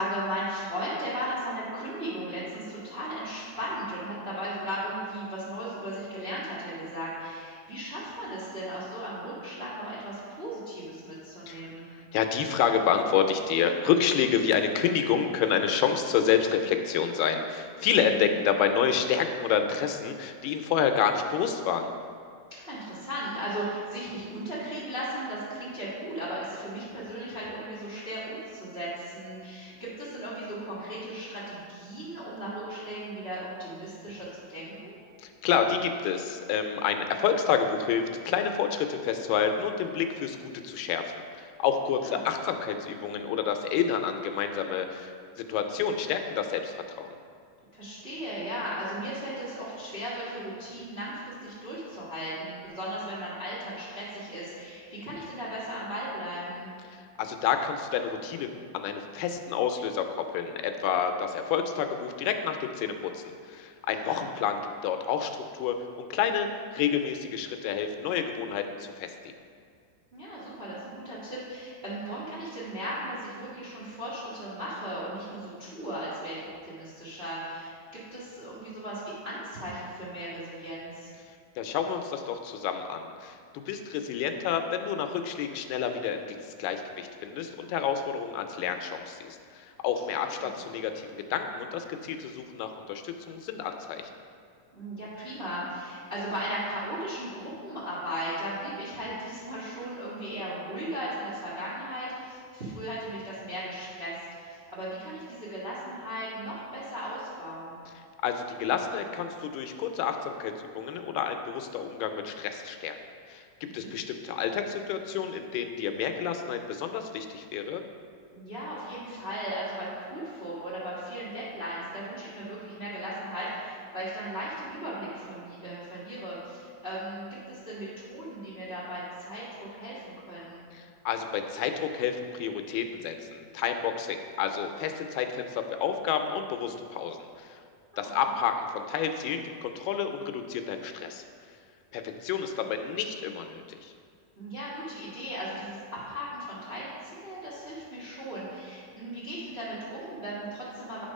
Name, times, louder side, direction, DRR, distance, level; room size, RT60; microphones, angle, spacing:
voice 1, 0.0-11.9 18.2-18.4 22.5-34.3 34.5-34.9 42.0-42.2 47.7-56.7 64.0-64.3 70.1-81.1 90.2-90.6 94.7-107.8 113.6-113.9 118.3-130.6 137.9-138.3 144.3-151.0, right 1 dB, 30° right, -9 dB, 1.1 m, -36 dB
voice 2, 12.1-21.9 35.2-41.0 41.4-47.1 57.2-58.5 58.7-69.1 81.6-94.0 108.2-113.0 113.3-117.8 130.7-137.6 138.0-141.2 141.9-143.9, left 8 dB, 90° left, 6 dB, 2.2 m, -29 dB
9.9 x 3.6 x 5.3 m, 2.2 s
omnidirectional pair, 3.8 m